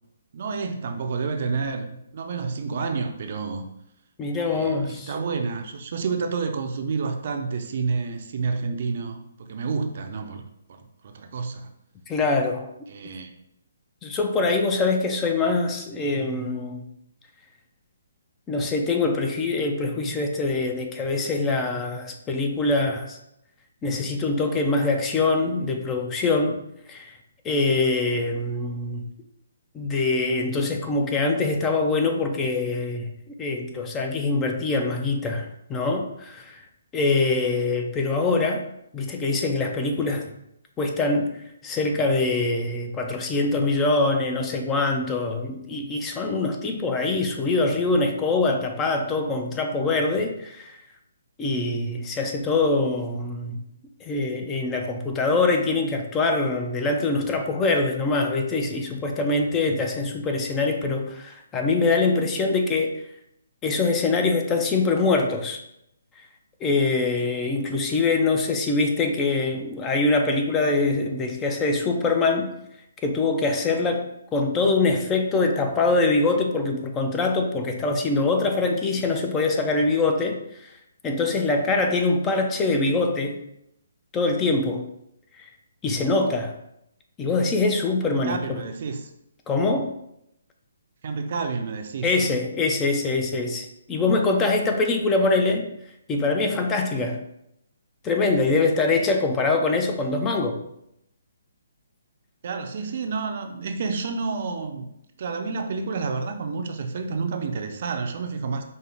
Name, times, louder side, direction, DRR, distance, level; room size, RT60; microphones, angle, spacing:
voice 1, 0.3-3.7 4.4-10.4 10.7-11.7 12.9-13.3 88.0-89.1 91.0-92.1 102.4-104.9 105.2-108.6, right 4 dB, 50° right, 6 dB, 0.4 m, -29 dB
voice 2, 4.2-5.1 12.1-12.7 14.0-16.8 18.5-23.2 23.8-26.6 26.9-27.2 27.4-29.0 29.7-33.1 33.4-36.6 36.9-38.6 38.9-40.3 40.8-41.4 41.6-50.8 51.4-53.6 54.0-62.9 63.6-65.6 66.6-72.5 73.0-80.7 81.0-83.4 84.1-84.8 85.8-86.5 87.2-88.6 89.5-89.9 92.0-95.7 96.1-97.2 98.0-100.6, left 3 dB, 15° left, 4 dB, 0.4 m, -24 dB
5.1 x 2.0 x 3.3 m, 0.78 s
hypercardioid pair, 145°, 0 cm